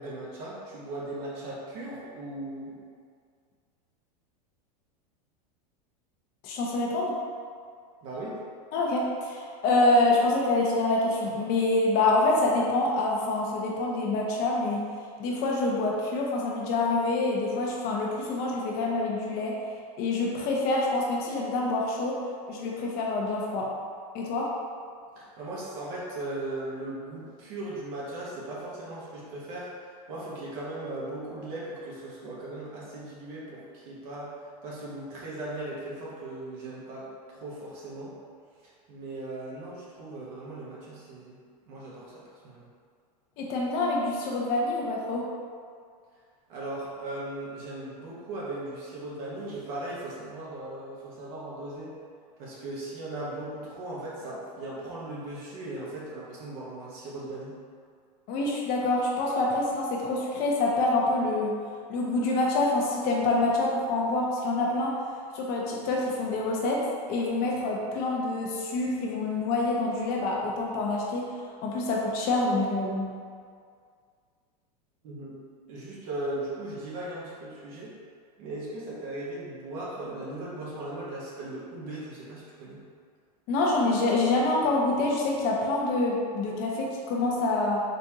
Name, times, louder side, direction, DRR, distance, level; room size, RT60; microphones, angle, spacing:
voice 1, 0.0-2.8 8.0-8.4 25.2-29.7 30.1-34.3 34.6-38.1 38.6-41.4 41.7-42.1 42.4-42.7 46.5-51.9 52.4-57.5 75.0-75.3 75.7-77.9 78.4-82.8, right 2 dB, 60° right, -7 dB, 1.2 m, -38 dB
voice 2, 6.4-7.1 8.7-14.8 15.2-19.6 20.0-22.2 22.5-23.7 24.1-24.5 43.4-45.3 58.3-61.5 61.9-64.9 65.3-71.3 71.6-73.1 83.5-87.8, left 2 dB, 50° left, -2 dB, 0.9 m, -26 dB
4.1 x 3.4 x 2.8 m, 2.1 s
hypercardioid pair, 115°, 21 cm